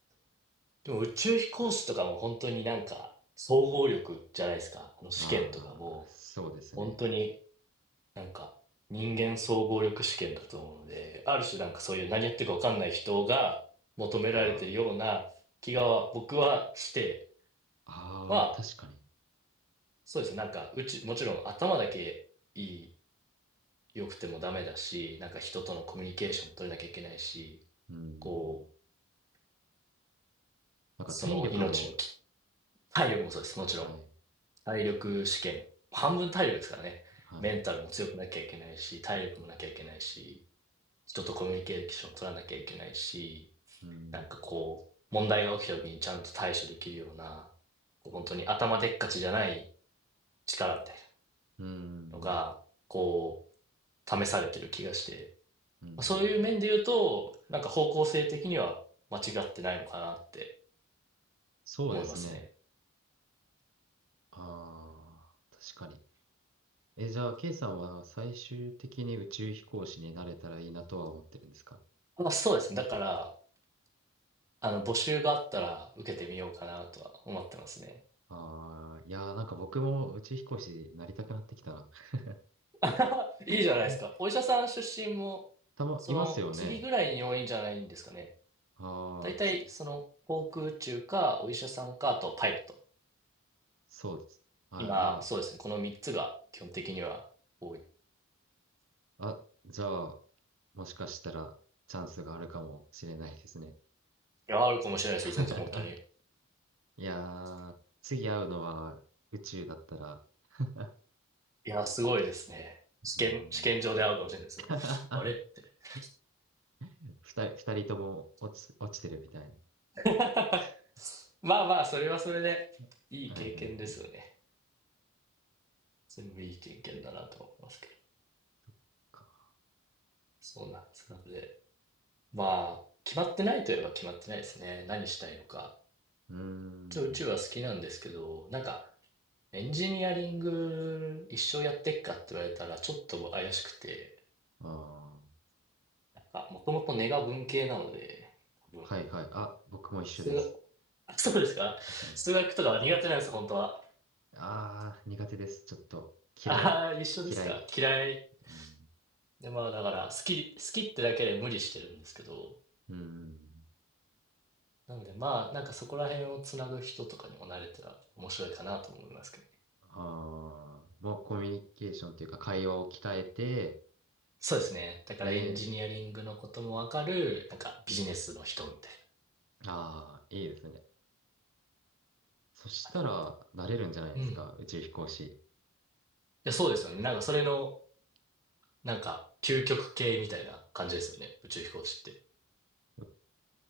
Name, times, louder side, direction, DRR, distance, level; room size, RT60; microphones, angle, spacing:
voice 1, 0.8-3.1 3.4-6.0 6.8-7.3 8.2-8.5 8.9-13.6 14.0-15.2 15.6-17.2 18.3-18.5 20.1-22.2 22.6-22.9 24.0-27.6 28.2-28.6 31.1-32.1 32.9-33.9 34.7-35.6 35.9-40.4 41.1-43.4 43.7-43.8 44.1-44.8 45.1-47.5 48.0-49.6 50.5-51.1 52.1-52.5 52.9-53.3 54.1-55.3 56.0-58.8 59.1-60.5 61.9-62.2 72.2-73.3 74.6-77.9 82.8-85.4 86.1-88.3 89.2-90.0 90.3-92.6 94.8-96.3 96.5-97.2 97.6-97.8 104.5-105.9 111.6-112.7 113.0-115.3 115.8-116.1 120.0-120.6 121.0-122.6 123.1-124.3 126.2-127.3 127.6-127.8 130.4-130.8 131.3-131.5 132.3-132.8 133.1-135.7 136.9-138.8 139.5-144.1 146.3-148.3 148.7-148.9 150.3-150.4 151.1-153.7 156.5-158.2 158.5-158.7 159.4-162.5 164.9-169.3 174.4-179.0 184.1-184.4 186.4-187.7 188.8-189.2 189.4-192.0, right 2 dB, 15° right, 3 dB, 1.9 m, -33 dB
voice 2, 5.2-5.7 6.0-7.0 14.3-14.6 17.9-18.7 27.9-28.6 31.0-31.9 33.8-34.0 37.3-37.4 43.8-44.3 51.6-52.3 55.8-56.2 61.7-62.4 64.3-65.3 65.5-66.0 67.0-71.8 78.3-82.4 83.5-84.0 85.8-86.8 88.8-89.3 93.9-94.2 94.7-95.2 99.2-99.4 99.6-100.2 100.7-101.5 101.9-103.7 105.2-105.9 107.0-107.7 108.0-109.0 109.3-110.2 110.5-110.9 113.2-113.4 114.7-115.3 115.9-116.1 116.8-119.5 123.3-123.9 129.1-129.2 136.3-137.2 144.6-145.2 148.8-150.4 152.0-152.1 154.3-156.1 156.4-156.7 157.2-157.6 158.5-158.9 162.9-163.6 169.9-173.7 175.2-175.6 179.6-180.8 182.6-185.3 193.0-193.1, right 2 dB, 70° right, 8 dB, 1.3 m, -39 dB
11.0 x 11.0 x 3.4 m, 0.41 s
head